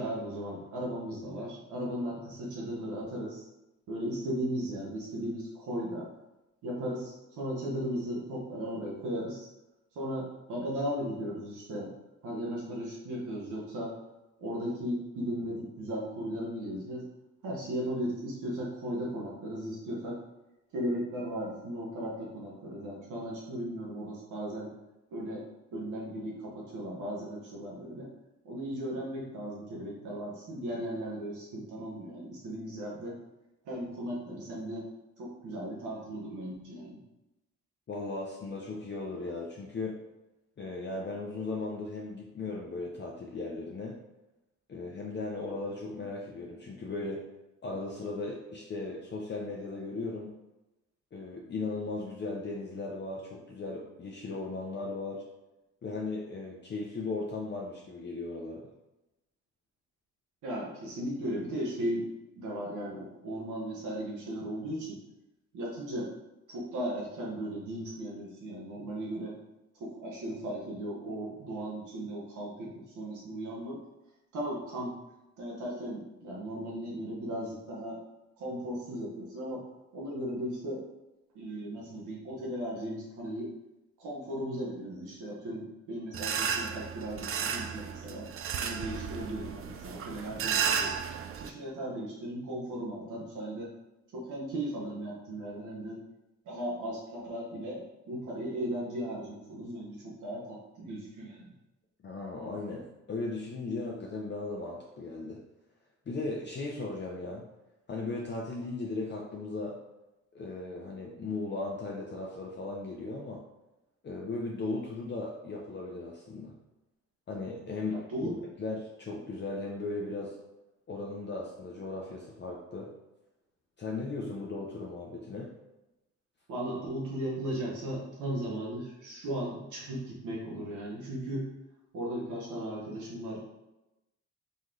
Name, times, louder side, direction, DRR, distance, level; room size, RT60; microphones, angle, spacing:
voice 1, 0.0-3.5 3.9-6.1 6.6-9.5 9.9-11.9 12.2-14.0 14.4-17.0 17.4-20.2 20.7-24.7 25.1-25.4 25.7-28.1 28.4-33.1 33.6-34.8 35.2-37.0 60.4-62.1 62.4-65.0 65.5-66.1 66.5-69.3 69.7-73.8 74.3-74.9 75.4-78.0 78.4-79.6 79.9-80.8 81.3-83.5 84.0-88.3 88.6-90.9 91.3-93.7 94.1-96.0 96.4-101.5 117.9-118.3 126.5-131.5 131.9-133.4, right 1 dB, 75° right, -4 dB, 1.2 m, -36 dB
voice 2, 37.9-40.0 40.6-44.0 44.7-47.2 47.6-50.3 51.1-55.2 55.8-58.6 102.0-105.4 106.1-107.4 107.9-109.8 110.3-113.4 114.0-116.5 117.3-118.3 118.6-120.4 120.9-122.9 123.8-125.5, left 3 dB, 35° left, -2 dB, 0.7 m, -37 dB
sound 1, 86.1-91.5, right 7 dB, 45° right, 0.5 m, -33 dB
4.0 x 3.1 x 3.8 m, 0.96 s
cardioid pair, 90°, 30 cm